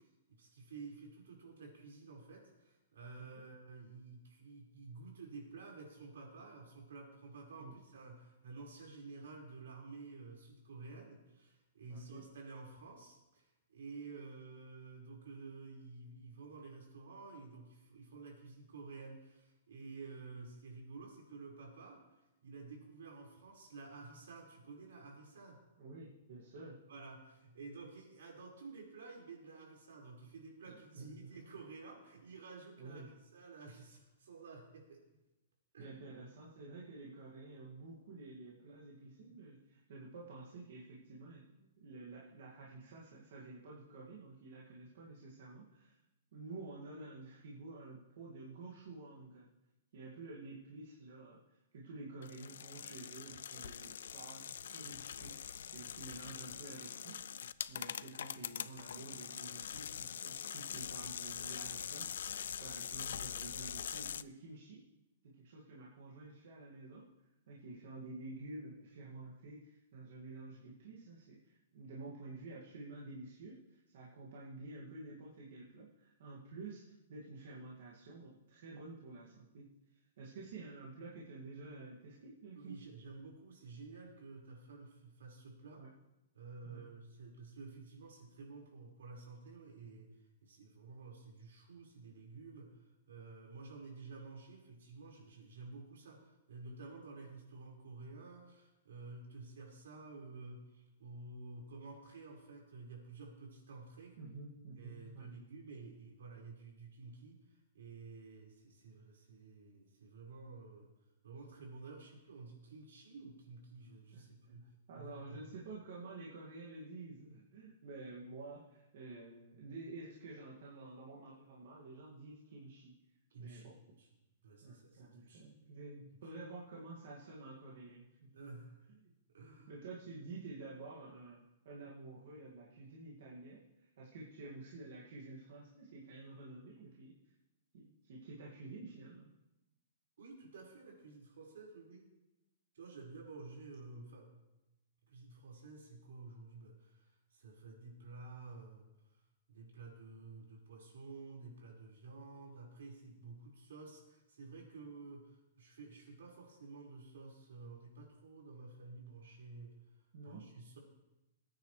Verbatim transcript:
parce qu'il fait, il fait tout autour de la cuisine en fait. Euh, il, il goûte des plats avec son papa. Son, plat, son papa en plus c'est un, un ancien général de l'armée euh, sud-coréenne et ils sont installés en France. Et euh, donc euh, ils, ils vont dans les restaurants et donc ils, ils font de la cuisine coréenne. Et euh, ce qui est rigolo, c'est que le papa, il a découvert en France la harissa. Tu connais la harissa? Oui, bien sûr. Voilà. Et donc, il, dans tous les plats, il met de la harissa. Donc, il fait des plats cuisinés coréens, il rajoute oui. la harissa, la harissa sans arrêt. C'est intéressant. C'est vrai que les Coréens aiment beaucoup les, les plats épicés. Je n'avais pas pensé qu'effectivement, le, la, la harissa, ça ne vient pas du Corée, donc ils ne la connaissent pas nécessairement. Nous, on a dans le frigo un pot de gochujang. Il y a un peu l'épice là, que tous les Coréens font chez eux. Ils font des pâtes, et ils mélangent un peu avec ça. Mais c'est quand ils vont là-haut, des épices, tout ce genre de harissa. Par exemple, le kimchi, c'est quelque chose que ma conjointe fait à la maison, hein, qui est faire des légumes fermentés dans un mélange d'épices. Hein, c'est, de mon point de vue, absolument délicieux. Ça accompagne bien un peu n'importe quel plat. En plus d'être une fermentation, donc très bonne pour la santé. Est-ce que c'est un plat que tu as déjà testé? Oui, j'aime beaucoup. C'est génial que ta femme fasse ce plat. Ouais. Euh, c'est, parce qu'effectivement, c'est très bon pour, pour la santé. Et, et c'est vraiment c'est du chou, c'est des légumes. Euh, moi, j'en ai déjà mangé. Effectivement, j'aime beaucoup ça. Notamment dans les restaurants coréens. Euh, ils te servent ça euh, au, comme entrée en fait. Il y a plusieurs petites entrées mmh, et, de légumes et, et voilà, il y a du, du kimchi et c'est vraiment, euh, vraiment très bon. D'ailleurs, je ne sais plus, on dit kimchi ou kimchi, je ne sais plus. Alors, je ne sais pas comment les Coréens le disent, mais moi, euh, et ce que j'entends dans, dans mon environnement, les gens disent kimchi. Kimchi. Mais bon, ouais, c'est ça, c'est kimchi. Il faudrait voir comment ça sonne en coréen. Mais toi, tu dis que tu es d'abord un, un amoureux de la cuisine italienne, parce que tu aimes aussi de la cuisine française, qui est quand même renommée, et puis qui, qui est ta cuisine finalement. Oui, tout à fait, la cuisine française, oui. Tu vois, j'aime bien manger, euh, enfin, la cuisine française, c'est quoi aujourd'hui? Ben, ça fait des plats, euh, des plats de, de poisson, des plats de viande, après c'est beaucoup de sauces. C'est vrai que je fais, je fais pas forcément de sauce, on n'est pas trop dans ma famille branchée, branchée sauce.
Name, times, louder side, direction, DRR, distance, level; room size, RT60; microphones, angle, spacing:
voice 1, 0.3-22.0 22.4-25.6 26.9-35.0 35.7-36.0 82.5-85.8 86.3-90.1 90.4-104.2 104.8-107.4 107.7-110.9 111.2-114.6 114.9-115.4 123.3-123.7 124.0-124.1 124.4-125.5 128.3-128.8 129.3-129.7 140.2-142.1 142.7-144.3 145.1-148.9 149.5-159.7 160.2-160.8, right 3 dB, 80° right, -2 dB, 5.0 m, -51 dB
voice 2, 11.9-12.3 25.8-26.8 31.0-31.3 32.8-33.1 35.8-41.5 41.8-46.0 46.3-49.5 49.9-57.2 57.7-62.3 62.6-64.8 65.2-67.1 67.5-79.7 80.2-82.8 85.7-85.9 86.6-86.8 104.2-105.3 114.1-114.5 114.9-122.9 123.4-123.8 124.6-128.5 129.0-129.1 129.4-131.4 131.6-137.2 137.7-139.3 160.1-160.5, right 3 dB, 50° right, -5 dB, 2.2 m, -50 dB
sound 1, 52.2-64.2, left 8 dB, 70° left, 0.4 m, -43 dB
20.5 x 9.7 x 3.3 m, 0.96 s
hypercardioid pair, 175°, 0 cm